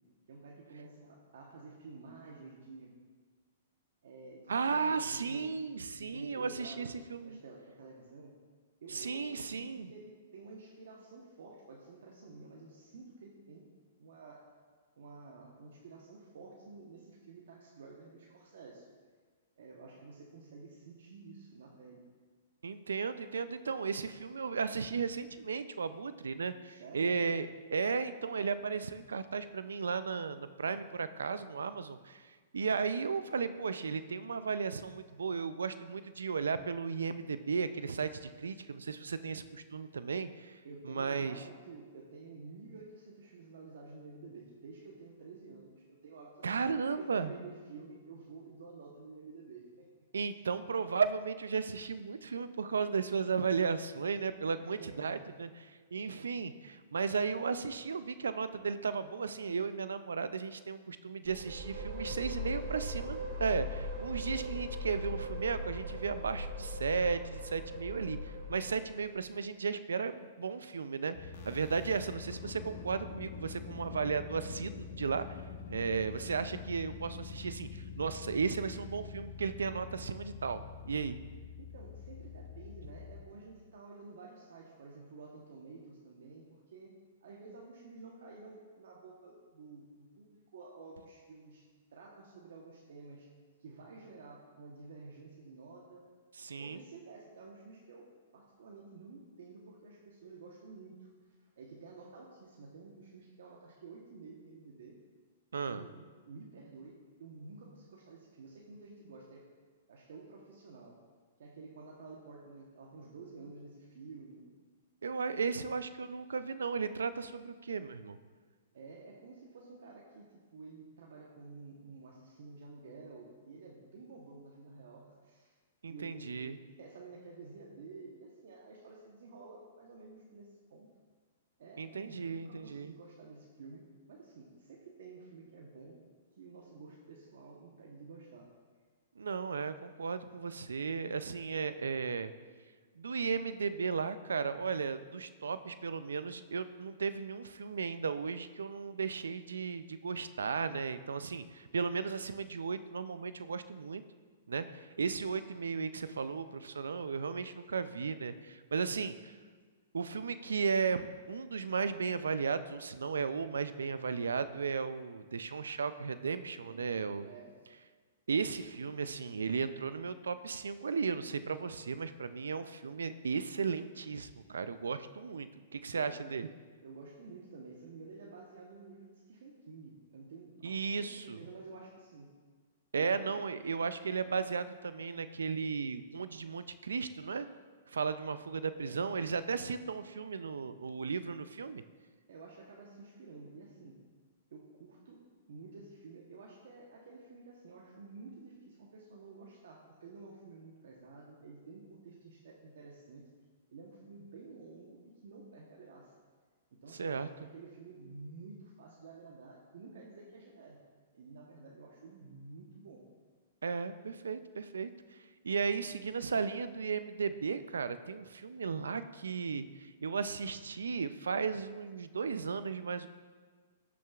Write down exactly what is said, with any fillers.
Tem um cara que começa a, a fazer filmagens de... É, ah, de, sim, sim, eu assisti esse filme. Eu sim, sim. Ele tem uma inspiração forte, pode ser impressão minha, mas eu sinto que ele tem uma, uma, uma inspiração forte nesse filme Taxi Driver do Scorsese. É, eu acho que você consegue sentir isso na pele. Entendo, entendo. Então, esse filme eu assisti recentemente, o Abutre, né? É, é então ele apareceu em cartaz para mim lá na, na Prime, por acaso, no Amazon. E aí eu falei, poxa, ele tem uma avaliação muito boa. Eu gosto muito de olhar pelo I M D B, aquele site de crítica. Não sei se você tem esse costume também, eu mas... Eu tenho mil e oitocentos filmes analisados no I M D B, desde que eu tenho treze anos. Eu tenho hábito. Caramba! Filme, eu vou e dou a nota no I M D B. Então, provavelmente eu já assisti muito filme por causa das suas avaliações, né? Pela quantidade, né? Enfim, mas aí eu assisti, eu vi que a nota dele estava boa, assim, eu e minha namorada, a gente tem o costume de assistir filmes seis e meio para cima. É, uns dias que a gente quer ver um filmeco, a gente vê abaixo de sete, de sete e meio ali. Mas sete e meio para cima a gente já espera bom filme, né? A verdade é essa, não sei se você concorda comigo, você como um avaliador assíduo de lá, é, você acha que eu posso assistir assim, nossa, esse vai ser um bom filme porque ele tem a nota acima de tal. E aí? Então, sempre depende, né? É bom a gente estar olhando vários sites, por exemplo, o Rotten Tomatoes também, porque às vezes alguns filmes não caíram na boca do, do público, ou alguns filmes tratam sobre alguns temas que vai gerar uma divergência de nota. Sim. Ou vice-versa, tem alguns filmes que eu particularmente não entendo porque as pessoas gostam muito. É que tem a nota altíssima, tem um dos filmes que tem uma nota acho que oito e meio no I M D B. Ah. Me perdoe, eu nunca consegui gostar desse filme. Eu sei que muita gente gosta, é, acho que é O Profissional, que é aquele com a Natalie Portman, ela tem uns doze anos nesse filme. Eu, esse eu acho que eu nunca vi não, ele trata sobre o que, meu irmão? É, é como se fosse um cara que, tipo, ele trabalha com um, um assassino de aluguel, e ele é bem bobão na vida real. Entendi. E, e essa menina que é a vizinha dele, e assim, a história se desenrola mais ou menos nesse ponto. É, entendi, eu entendi. Eu não gostar desse filme, mas assim, sempre tem um filme que é bom, que o nosso gosto pessoal impede de gostar. Não, é, concordo com você. Assim, é, é... do I M D B lá, cara, olha, dos tops pelo menos, eu não teve nenhum filme ainda hoje que eu não deixei de, de gostar, né? Então, assim, pelo menos acima de oito, normalmente eu gosto muito, né? Esse oito e meio aí que você falou, Profissional, eu realmente nunca vi, né? Mas assim, o filme que é um dos mais bem avaliados, ou se não é o mais bem avaliado, é o The Shawshank Redemption, né? O... Esse filme, assim, ele entrou no meu top cinco ali. Eu não sei pra você, mas pra mim é um filme excelentíssimo, cara. Eu gosto muito. O que, que você acha dele? Eu gosto muito também. Se não me engano, ele é baseado no livro de Stephen King. Eu não tenho... Isso. Mas eu acho que sim. É, não, eu acho que ele é baseado também naquele Conde de Monte Cristo, não é? Fala de uma fuga da prisão. Eles até citam o filme no, o livro no filme. Eu acho que acaba se inspirando. E assim, eu curto muito esse filme. Eu acho que é aquele filme que assim, eu acho muito difícil uma pessoa não gostar, porque ele não é um filme muito pesado, ele tem um contexto interessante, ele é um filme bem longo e que não perde a graça. Então, certo. Assim, é aquele filme muito fácil de agradar, e não quer dizer que é genérico. Ele, na verdade, eu acho muito bom. É, perfeito, perfeito. E aí, seguindo essa linha do I M D B, cara, tem um filme lá que eu assisti faz uns dois anos mais ou menos.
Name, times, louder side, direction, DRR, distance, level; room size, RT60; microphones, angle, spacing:
voice 1, 0.3-2.9 4.0-5.0 5.2-5.5 6.0-6.9 7.2-8.4 8.8-13.6 14.0-14.4 15.0-18.8 19.6-22.0 26.7-27.2 40.6-49.9 54.6-55.4 56.0-56.3 75.8-76.3 81.6-91.6 91.9-93.3 93.6-96.0 96.6-101.1 101.6-105.0 105.7-109.4 109.9-111.0 111.4-114.5 115.4-115.6 118.7-125.5 125.9-130.9 131.6-136.0 136.4-138.5 166.7-167.6 175.9-176.5 176.8-182.3 182.9-183.4 188.8-189.2 192.3-194.0 194.5-203.3 203.7-206.1 206.8-210.8 211.1-213.0, right 4 dB, 70° right, -2 dB, 1.0 m, -51 dB
voice 2, 4.5-7.4 8.9-9.9 22.6-32.3 32.5-40.6 40.8-41.4 46.4-47.3 50.1-55.5 55.9-75.3 75.7-81.2 96.4-96.8 105.5-105.8 115.0-118.2 125.8-126.6 131.8-132.9 139.2-142.3 143.0-154.0 154.5-159.3 159.9-167.3 168.3-176.5 180.6-181.4 182.9-187.5 187.9-191.8 206.9-207.5 213.6-214.9 215.4-223.1, right 5 dB, 90° right, 13 dB, 0.4 m, -35 dB
sound 1, 61.3-69.1, left 1 dB, 35° right, 1.6 m, -39 dB
sound 2, 71.1-83.2, left 6 dB, 60° left, 1.1 m, -45 dB
13.5 x 6.1 x 2.4 m, 1.5 s
hypercardioid pair, 135°, 0 cm